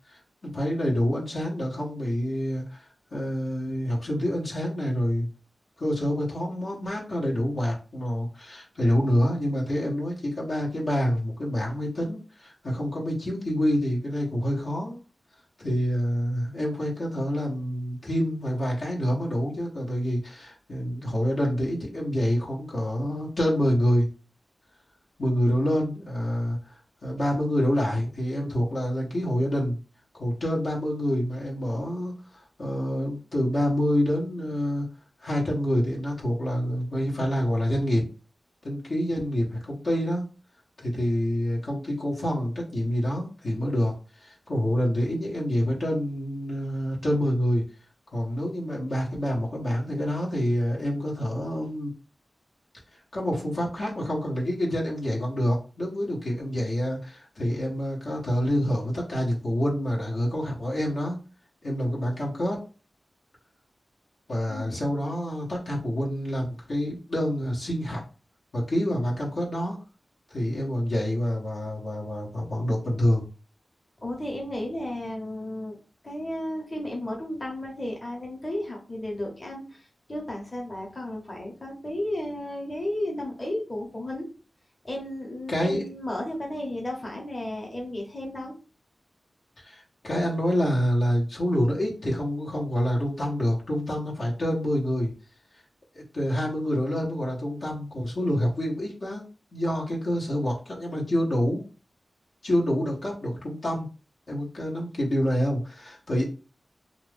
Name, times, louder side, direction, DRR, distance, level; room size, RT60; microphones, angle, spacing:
voice 1, 0.1-2.8 3.1-5.3 5.8-15.0 15.6-24.1 25.2-26.6 27.0-29.8 30.2-34.9 35.2-38.0 38.6-40.3 40.8-47.6 48.1-51.9 53.1-61.2 61.6-62.6 64.3-68.0 68.5-69.8 70.3-73.3 85.5-85.8 89.6-95.1 95.9-99.2 99.5-101.6 102.4-103.9 104.3-106.2, equal, 70° left, -4 dB, 1.1 m, -27 dB
voice 2, 74.0-75.8 76.0-84.2 84.8-88.5, left 1 dB, 35° left, 0 dB, 1.0 m, -33 dB
2.5 x 2.5 x 3.3 m, 0.34 s
cardioid pair, 55°, 0 cm